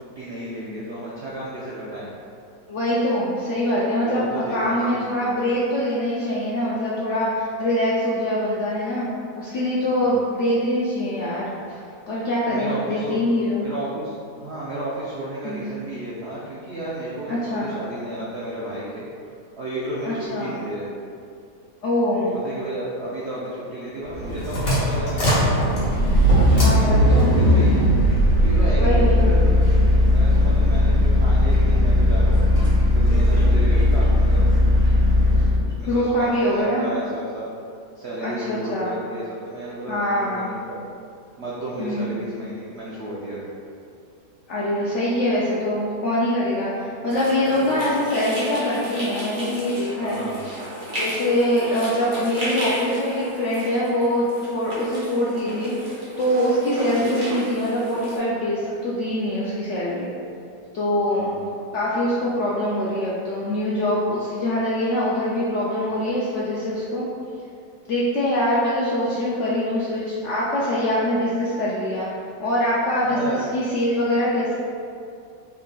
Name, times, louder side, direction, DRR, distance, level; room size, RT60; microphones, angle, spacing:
voice 1, 0.2-2.2 4.0-5.3 9.9-10.2 12.5-13.2 13.6-19.0 19.6-20.9 22.2-25.9 26.3-27.9 28.4-32.4 32.9-34.5 35.4-37.5 37.9-40.8 41.4-43.5 47.4-47.8 50.0-50.5 56.8-56.9 61.1-61.5 73.0-73.5, right 1 dB, 80° right, -6 dB, 0.6 m, -33 dB
voice 2, 2.7-9.1 9.3-13.7 15.4-15.7 17.3-17.7 20.0-20.5 21.8-22.3 26.6-27.3 28.8-29.3 35.9-36.9 38.2-38.9 39.9-40.5 41.8-42.2 44.5-50.6 50.9-60.1 60.7-61.4 61.7-67.1 67.9-72.1 72.4-74.6, left 1 dB, 75° left, -7 dB, 0.6 m, -24 dB
sound 1, 24.1-35.6, left 1 dB, 60° left, 1.4 m, -17 dB
sound 2, 47.1-58.2, equal, 40° right, 1.0 m, -33 dB
3.7 x 3.6 x 2.3 m, 2.4 s
omnidirectional pair, 1.7 m